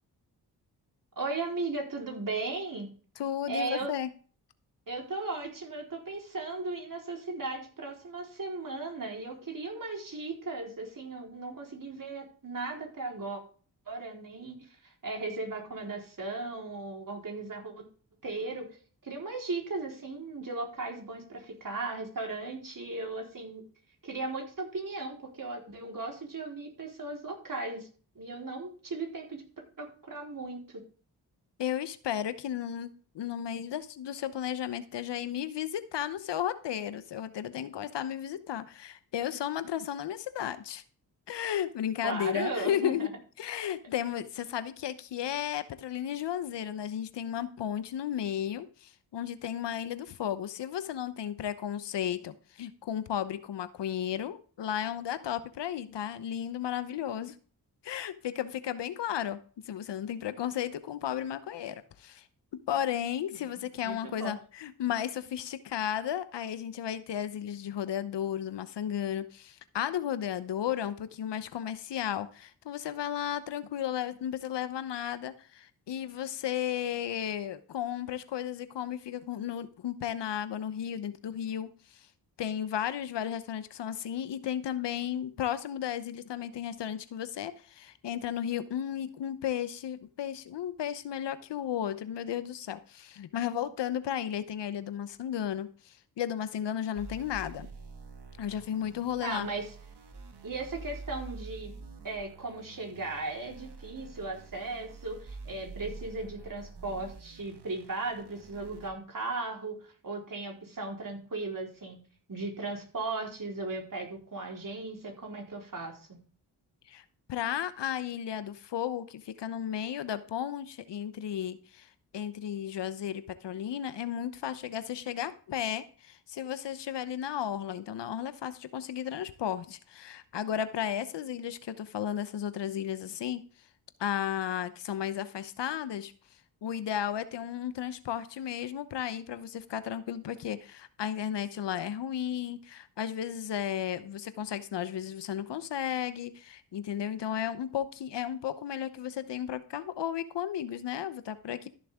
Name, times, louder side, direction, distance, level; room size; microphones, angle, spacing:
voice 1, 1.2-2.9 3.5-3.9 4.9-13.4 13.9-17.9 18.2-18.7 19.0-23.6 24.0-27.9 28.2-30.8 42.0-43.1 63.4-64.4 93.4-93.6 99.2-99.6 100.4-101.7 102.0-112.0 112.3-116.1, right 3 dB, 50° right, 4.1 m, -37 dB
voice 2, 3.2-4.1 31.6-40.8 41.3-43.1 43.4-57.3 57.8-59.4 59.7-62.3 62.7-82.1 82.4-97.7 98.4-99.5 116.9-133.4 134.0-136.1 136.6-151.7, left 10 dB, 80° left, 0.9 m, -34 dB
sound 1, 97.0-108.9, right 4 dB, 70° right, 2.0 m, -47 dB
14.0 x 6.7 x 3.6 m
supercardioid pair, 45°, 42 cm